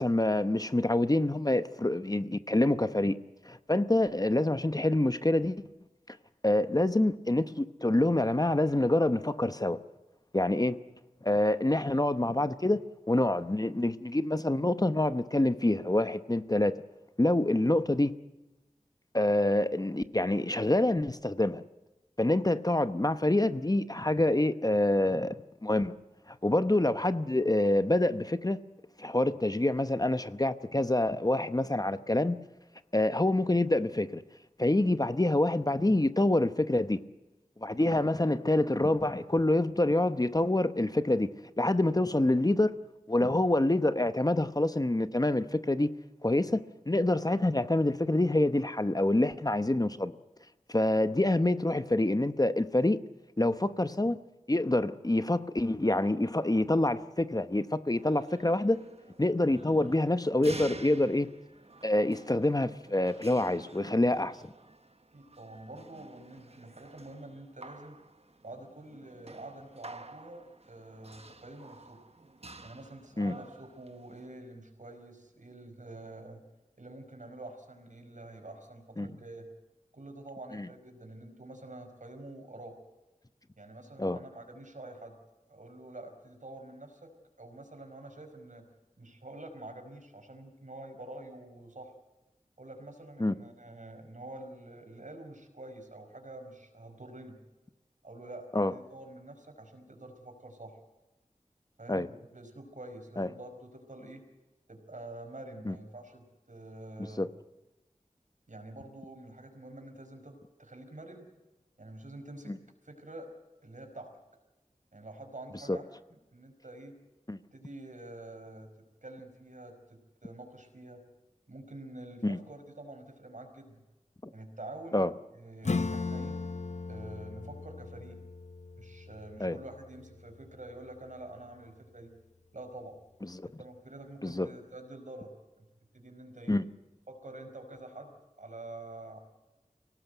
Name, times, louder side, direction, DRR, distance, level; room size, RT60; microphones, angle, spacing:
voice 1, 0.0-3.2 3.5-5.6 6.1-6.2 6.4-9.8 10.3-10.8 11.2-12.8 13.1-16.8 17.2-18.1 19.1-21.6 22.2-25.4 25.6-25.9 26.3-28.6 29.0-32.4 32.9-34.2 34.6-37.0 37.6-41.3 41.6-42.7 43.1-45.9 46.2-50.2 50.7-53.0 53.4-54.2 54.5-58.8 59.2-61.3 61.8-64.4 73.2-73.3 79.0-79.1 80.5-80.7 84.0-84.2 93.2-93.3 98.5-98.7 101.9-102.1 103.2-103.3 105.7-105.8 107.2-107.3 112.5-112.6 115.7-115.8 117.3-117.4 122.2-122.4 124.9-125.1 129.4-129.6 133.4-133.5 134.2-134.5 136.5-136.6, left 1 dB, 30° left, 11 dB, 0.9 m, -26 dB
sound 1, 58.0-74.3, right 2 dB, 50° right, 1.3 m, -50 dB
voice 2, 65.1-68.0 68.4-72.0 72.6-76.4 76.8-79.5 79.9-82.8 83.6-85.2 85.5-87.1 87.4-88.7 89.0-91.9 92.6-97.4 98.0-100.8 101.8-104.2 104.7-107.3 108.5-111.3 111.8-112.5 112.8-113.3 113.6-114.1 114.9-117.0 117.5-118.7 119.0-121.0 121.5-123.8 124.3-126.4 126.9-128.2 128.8-132.1 132.5-133.0 133.6-135.4 135.9-136.6 137.1-139.2, right 2 dB, 70° right, 5 dB, 5.2 m, -47 dB
Acoustic guitar / Strum, 125.6-130.9, left 4 dB, 60° left, 0.7 m, -37 dB
24.5 x 18.0 x 8.0 m, 1.1 s
wide cardioid pair, 45°, 13 cm